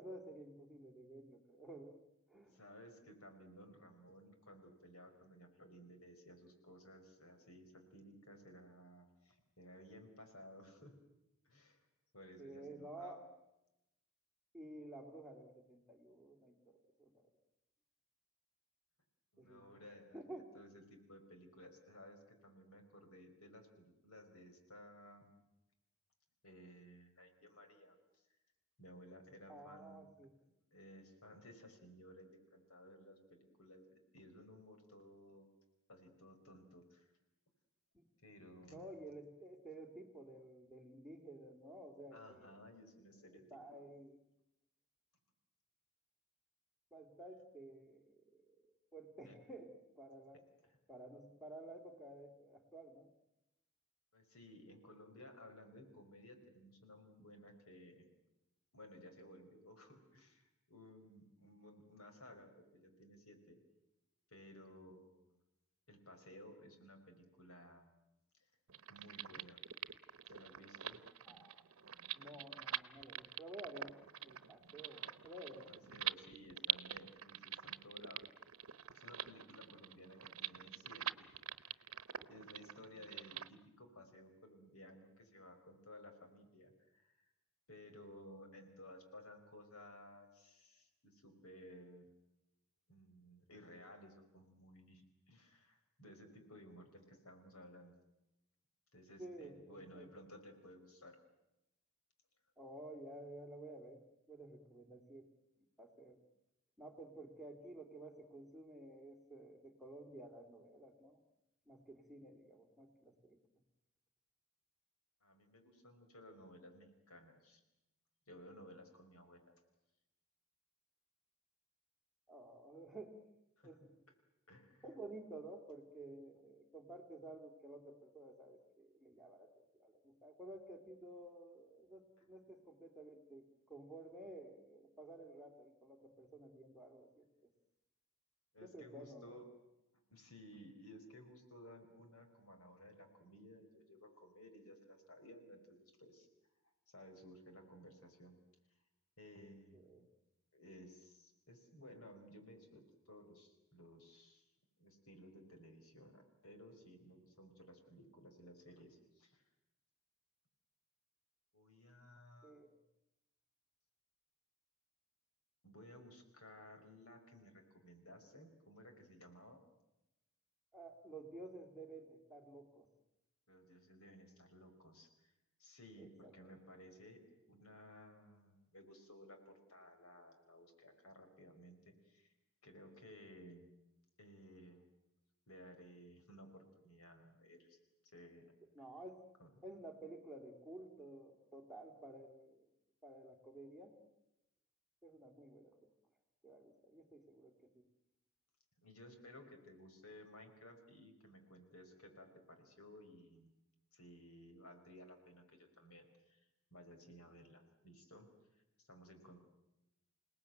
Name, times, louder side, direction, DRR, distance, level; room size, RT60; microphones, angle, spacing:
voice 1, 0.0-2.0 2.3-2.6 12.4-13.2 14.5-17.2 19.4-19.8 20.1-20.5 29.5-30.4 37.9-38.1 38.6-42.6 43.5-44.2 46.9-48.4 48.9-50.4 50.9-53.1 71.3-71.7 72.1-74.0 74.2-75.8 99.2-100.1 102.6-105.3 105.8-106.2 106.8-111.2 111.7-113.4 122.3-123.2 123.6-123.9 124.8-137.2 138.6-139.4 149.7-150.1 162.4-162.8 170.7-172.9 176.0-176.5 188.8-189.2 189.6-192.7 193.0-194.0 195.0-195.8 196.4-197.5, right 2 dB, ahead, 2 dB, 2.8 m, -53 dB
voice 2, 2.5-10.9 11.4-11.8 12.1-13.3 19.3-20.2 20.5-25.3 26.4-28.2 28.8-30.1 30.7-33.8 34.1-35.5 35.9-37.1 38.2-38.9 42.1-43.4 43.7-43.8 49.2-49.4 54.1-58.0 58.7-63.6 64.3-65.4 65.9-67.9 68.9-69.6 70.3-71.0 75.7-78.2 78.9-81.3 81.6-87.2 87.7-92.0 92.9-98.0 98.9-101.2 115.2-117.6 118.3-119.5 123.6-123.8 124.5-124.9 138.5-139.5 140.1-146.3 146.9-148.4 149.2-150.1 150.5-154.4 154.8-159.4 161.5-162.6 165.6-169.6 173.5-175.3 175.6-177.2 177.5-181.8 182.0-182.3 182.6-183.7 184.2-184.9 185.5-187.8 188.1-188.4 189.4-189.5 198.8-203.5 203.9-206.5 206.7-208.3 208.8-209.4, equal, 75° left, 6 dB, 5.1 m, -58 dB
sound 1, 68.7-83.5, right 11 dB, 70° right, 1.0 m, -45 dB
28.5 x 19.0 x 9.3 m, 0.90 s
head